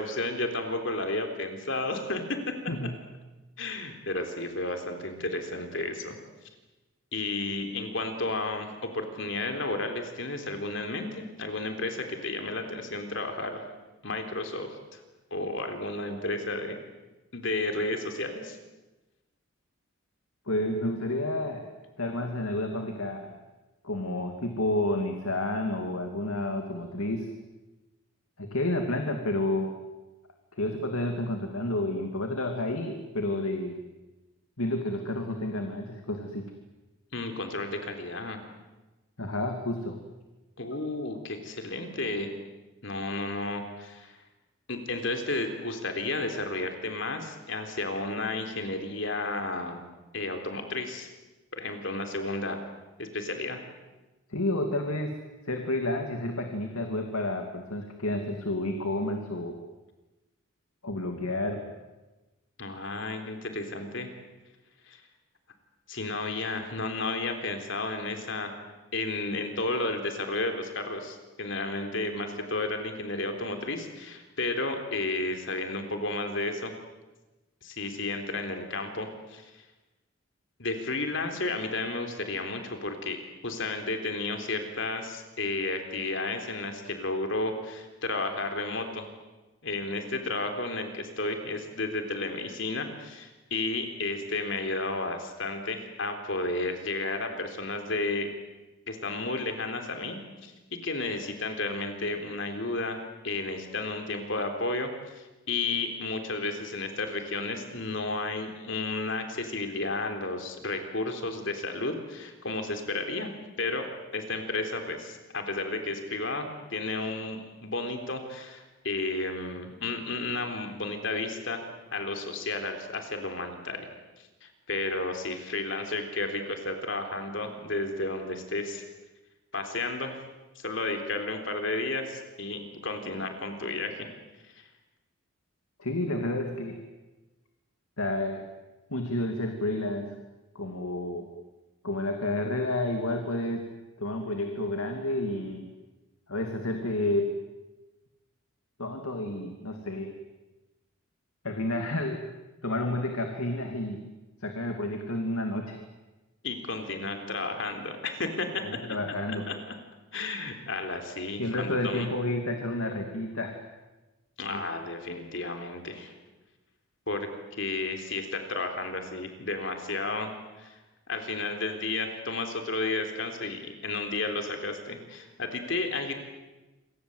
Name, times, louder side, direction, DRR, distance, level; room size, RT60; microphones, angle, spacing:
voice 1, 0.0-2.4 3.6-6.2 7.1-13.6 14.0-15.0 15.3-16.8 17.3-18.6 37.1-38.4 40.6-42.3 42.8-44.1 44.7-49.8 50.1-51.1 51.5-52.6 53.0-53.6 62.6-64.1 64.9-65.0 65.9-68.5 68.9-76.7 77.6-79.4 80.6-83.2 83.4-89.1 89.6-98.3 98.9-113.3 113.6-113.9 114.1-123.9 124.2-128.8 129.5-130.2 130.6-134.1 156.4-158.6 159.5-159.6 160.1-162.1 164.4-166.1 167.1-170.3 170.6-170.8 171.1-176.1, left 2 dB, 60° left, 5 dB, 3.8 m, -32 dB
voice 2, 20.5-21.7 22.0-23.3 23.8-27.3 28.4-29.8 30.5-33.8 34.6-36.5 39.2-40.0 54.3-55.1 55.4-59.6 60.8-61.6 135.8-136.8 138.0-138.4 138.9-140.1 140.5-141.3 141.8-143.6 144.0-145.7 146.3-147.3 148.8-150.1 151.4-152.2 152.6-154.0 154.4-155.8 158.6-159.5 161.4-163.6 164.5-164.6, left 1 dB, 90° left, 4 dB, 2.7 m, -30 dB
28.5 x 24.5 x 8.1 m, 1.1 s
head